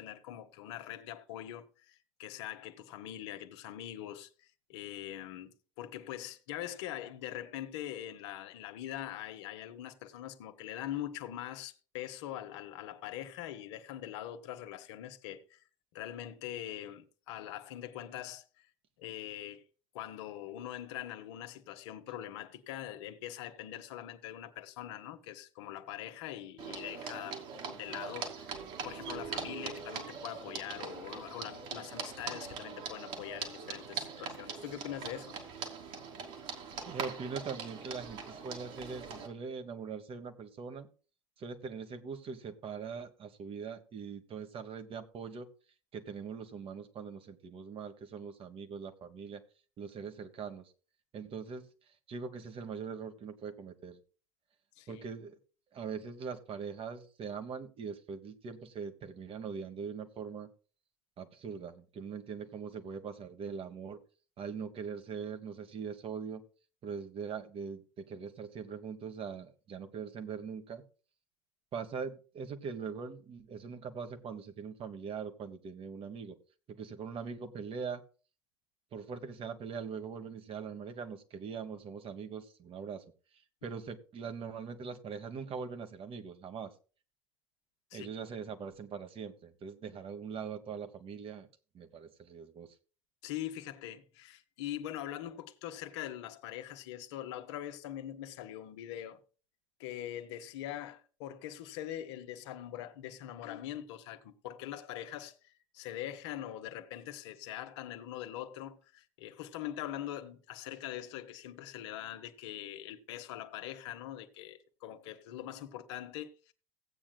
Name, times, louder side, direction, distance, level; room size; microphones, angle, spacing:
voice 1, 0.0-15.6 15.9-18.7 19.0-19.6 19.9-28.4 28.8-35.3 54.8-55.0 87.9-88.1 93.2-99.2 99.8-116.5, left 12 dB, 60° left, 1.2 m, -43 dB
sound 1, 26.6-39.3, right 6 dB, 55° right, 2.7 m, -42 dB
voice 2, 36.8-40.9 41.4-45.5 45.9-49.4 49.8-50.6 51.1-51.6 52.1-54.0 54.9-55.4 55.7-60.5 61.2-64.0 64.4-66.4 66.8-70.8 71.7-76.4 76.7-78.0 78.9-83.0 83.6-86.7 87.9-91.5 91.7-92.7, right 6 dB, 35° right, 1.4 m, -42 dB
16.5 x 8.7 x 2.3 m
figure-of-eight pair, 75°, 16 cm